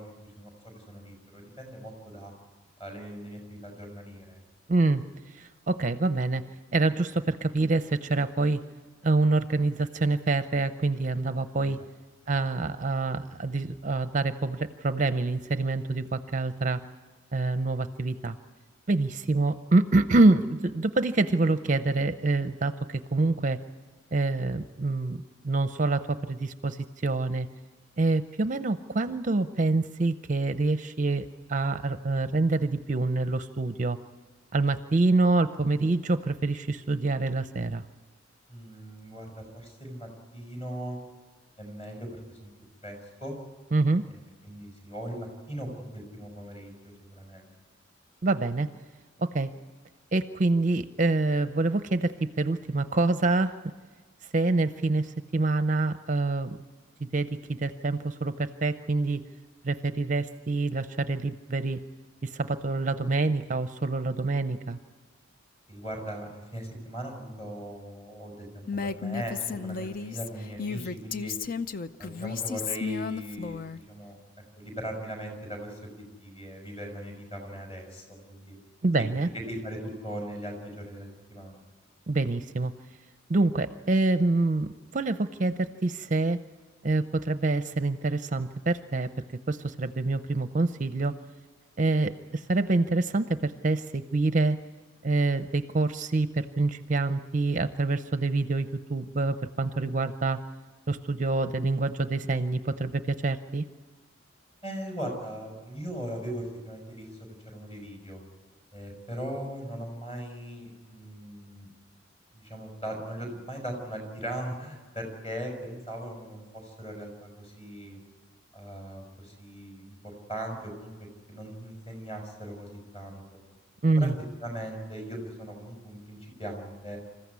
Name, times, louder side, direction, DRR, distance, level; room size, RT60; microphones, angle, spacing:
voice 1, 0.0-2.3 2.8-4.4 11.6-11.7 12.3-12.4 38.5-41.0 41.6-42.5 42.8-43.4 44.4-47.5 65.7-71.4 72.0-74.2 74.6-78.6 79.3-81.6 104.6-108.2 108.7-111.7 112.3-118.0 118.5-123.4 124.0-124.1 124.4-127.0, right 1 dB, 30° left, 3 dB, 5.8 m, -39 dB
voice 2, 4.7-5.0 5.3-6.4 6.7-8.6 9.0-11.8 12.3-16.8 17.3-18.4 18.9-23.6 24.1-26.8 27.0-27.5 28.0-34.0 34.5-37.8 43.7-44.0 48.2-48.7 49.2-49.5 50.1-53.5 54.3-56.6 57.1-59.2 59.6-61.8 62.2-64.8 78.8-79.3 82.1-82.7 83.3-86.4 86.8-89.1 89.5-91.1 91.8-94.6 95.0-100.4 100.9-103.7 123.8-124.1, right 3 dB, 40° right, 11 dB, 0.6 m, -26 dB
Female speech woman speaking, 68.7-73.8, left 5 dB, 45° left, 0.6 m, -33 dB
27.0 x 14.5 x 9.6 m, 1.4 s
head